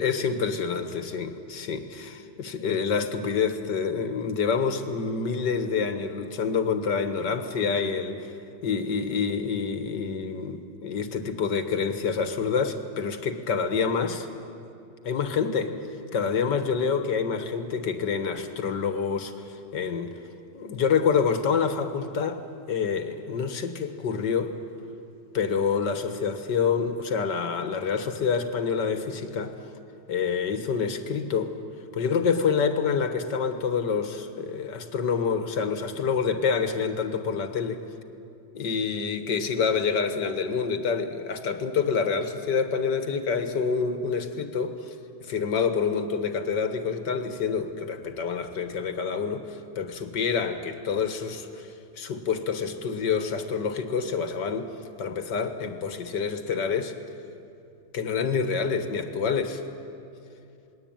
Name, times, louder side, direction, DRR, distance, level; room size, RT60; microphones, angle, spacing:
voice 1, 0.0-8.3 8.6-14.3 15.0-15.8 16.1-20.2 20.5-22.4 22.7-24.6 25.3-29.6 30.1-31.6 31.9-37.8 38.5-45.0 45.2-57.0 57.9-59.6, left 6 dB, 85° left, 8 dB, 2.1 m, -27 dB
28.0 x 20.5 x 9.0 m, 2.6 s
omnidirectional pair, 1.8 m